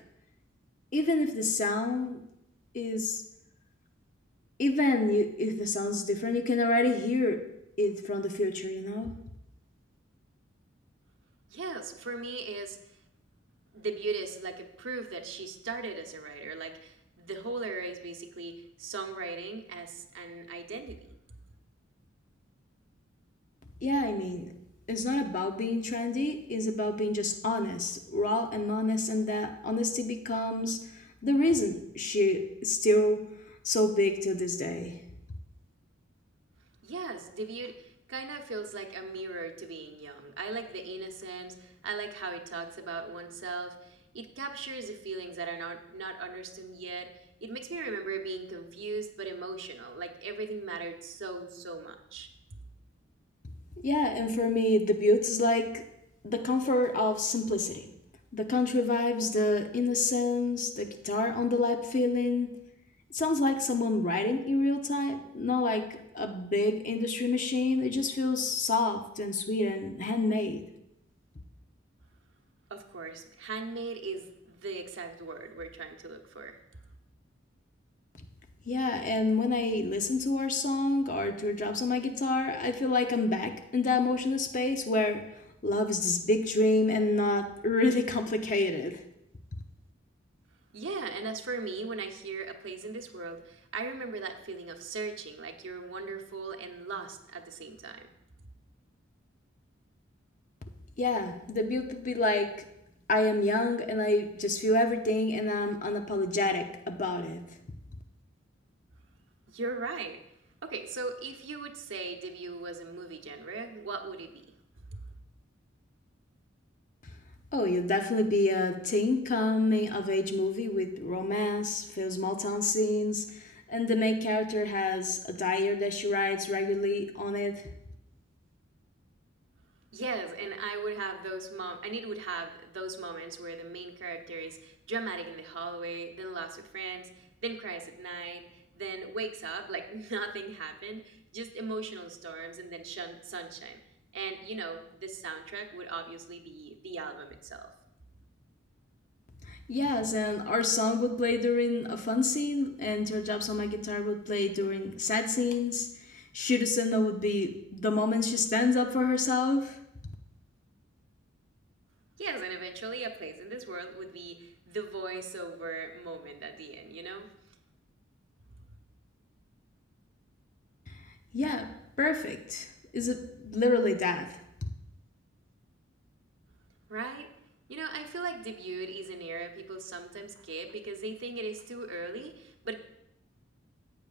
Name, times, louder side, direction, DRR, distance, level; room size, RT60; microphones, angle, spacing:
voice 1, 0.9-2.2 2.7-3.2 4.6-7.4 7.8-9.1 23.8-24.5 24.9-33.2 33.6-35.0 53.8-55.8 56.2-57.9 58.3-62.5 63.1-65.9 66.1-70.6 78.7-85.2 85.6-89.0 101.0-102.5 103.1-107.4 117.5-127.6 149.5-159.8 170.9-171.0 171.3-171.7 172.0-172.7 172.9-174.3, left 2 dB, 40° left, 6 dB, 0.7 m, -28 dB
voice 2, 11.5-12.8 13.7-21.2 36.8-52.3 72.7-76.6 90.7-98.1 109.5-110.2 110.6-114.4 115.1-115.2 129.9-143.8 144.1-147.7 162.2-167.3 168.7-168.8 176.9-177.3 177.7-182.7, right 3 dB, 85° right, 3 dB, 0.9 m, -38 dB
14.0 x 8.6 x 2.4 m, 0.80 s
head